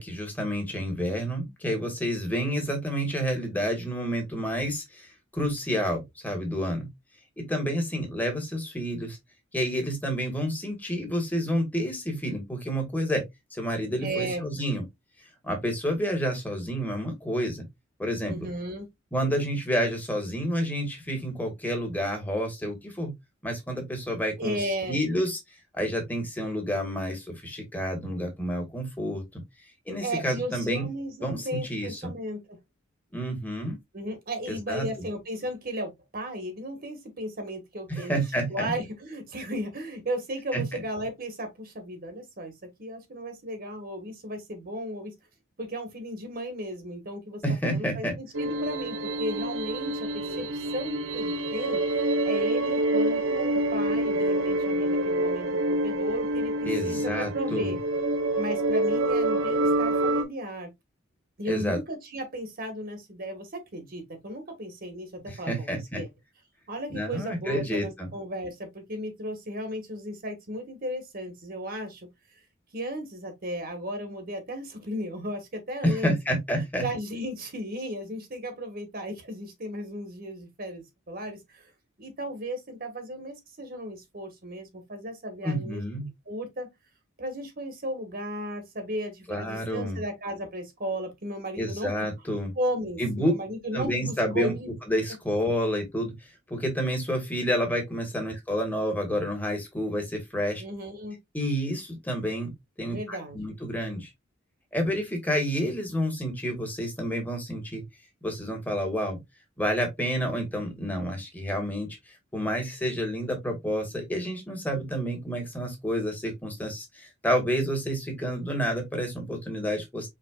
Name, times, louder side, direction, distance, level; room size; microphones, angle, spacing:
voice 1, 0.0-6.9 7.4-9.2 9.5-13.2 13.5-14.8 15.4-17.7 18.0-18.3 19.1-23.1 23.4-24.6 24.9-25.4 25.7-29.4 29.9-30.9 31.2-32.1 33.1-33.8 34.5-34.9 37.9-38.7 40.5-40.6 47.4-48.2 56.6-57.7 61.5-61.8 65.3-66.0 66.9-68.1 75.8-76.9 85.4-86.1 89.3-90.0 91.6-92.5 93.0-93.3 93.7-94.5 94.9-96.1 96.5-100.6 101.3-102.5 102.8-104.1 104.7-107.8 108.2-109.2 109.6-111.9 112.3-120.1, equal, 10° left, 1.6 m, -29 dB
voice 2, 14.0-14.4 18.3-18.9 24.4-25.0 30.0-32.6 33.9-38.2 38.5-42.5 42.8-45.1 45.6-51.8 52.2-57.8 58.4-60.7 61.4-66.1 66.7-72.1 72.7-76.1 76.8-81.7 82.0-85.9 86.3-86.7 87.2-92.0 92.5-94.7 100.6-101.2 102.8-103.5, equal, 50° right, 1.5 m, -35 dB
sound 1, 48.3-60.2, right 1 dB, 75° right, 0.9 m, -27 dB
5.2 x 3.8 x 2.4 m
head